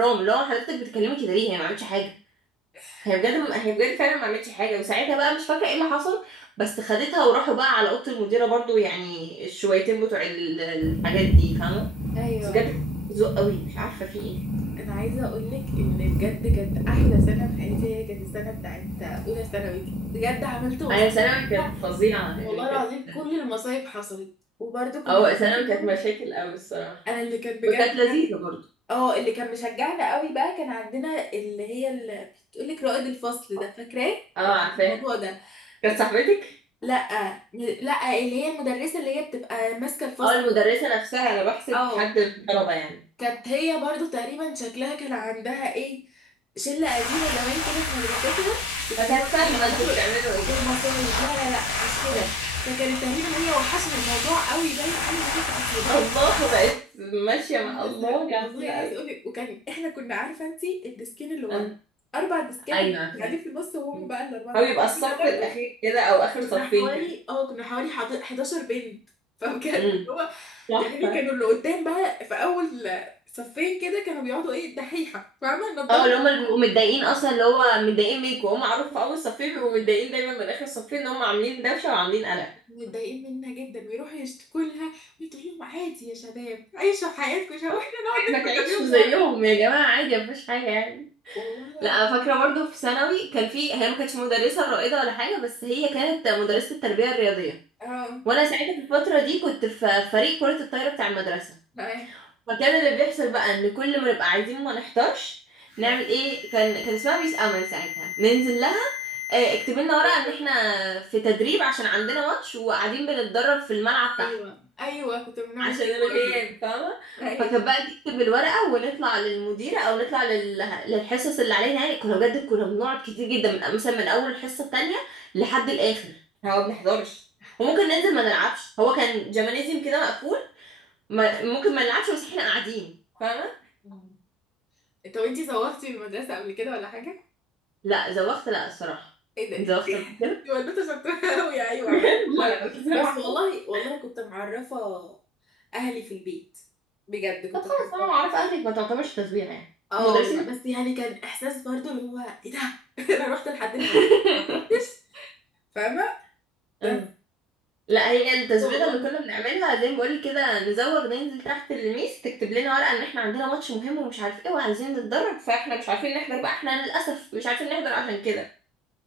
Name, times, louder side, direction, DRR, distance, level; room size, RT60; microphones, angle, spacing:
voice 1, 0.0-2.2 3.0-11.9 12.4-12.7 13.1-14.4 20.9-22.8 25.1-27.0 27.7-28.6 34.4-35.0 35.8-36.5 40.2-43.0 49.0-50.5 52.1-52.3 55.9-58.9 61.5-61.7 62.7-63.3 63.9-64.1 64.5-67.0 69.7-70.0 70.7-71.2 75.9-82.5 87.7-87.8 88.1-97.6 98.3-101.5 102.0-102.2 102.5-114.3 115.6-126.2 126.4-127.2 127.6-130.8 131.1-132.9 133.2-133.5 137.8-139.1 139.6-140.4 141.9-143.4 143.7-143.9 147.5-149.6 150.0-150.4 153.8-154.6 156.8-157.1 157.9-168.4, right 4 dB, 50° right, -2 dB, 0.5 m, -24 dB
voice 2, 2.7-3.1 12.1-12.6 14.8-21.2 21.5-21.7 22.4-24.3 24.6-26.0 27.1-28.2 28.9-34.2 34.8-35.9 36.8-40.3 41.7-42.1 43.2-46.3 46.6-50.0 50.5-52.3 52.6-56.0 57.6-61.7 62.1-64.7 65.0-65.5 66.4-69.0 69.4-76.2 76.4-76.6 76.8-76.9 79.6-79.7 82.7-89.1 91.3-92.2 97.8-98.3 101.8-102.1 105.8-106.0 114.2-116.4 117.2-117.6 127.4-128.1 133.8-134.2 135.1-137.2 139.4-140.1 140.4-142.1 142.4-142.6 142.9-145.2 145.7-146.4 147.1-148.1 149.9-154.1 154.5-154.9 155.8-156.2 156.8-157.0 158.6-159.1, left 2 dB, 25° left, 0 dB, 0.6 m, -29 dB
sound 1, 10.8-22.4, equal, 25° right, 0.9 m, -26 dB
sound 2, 46.8-56.7, left 3 dB, 80° left, 0.4 m, -28 dB
Alarm, 105.7-109.7 110.0-110.4 111.3-111.4 112.0-112.2 114.0-114.2 116.1-116.3, left 7 dB, 80° right, 1.0 m, -34 dB
2.3 x 2.0 x 2.9 m, 0.32 s
hypercardioid pair, 60°, 0 cm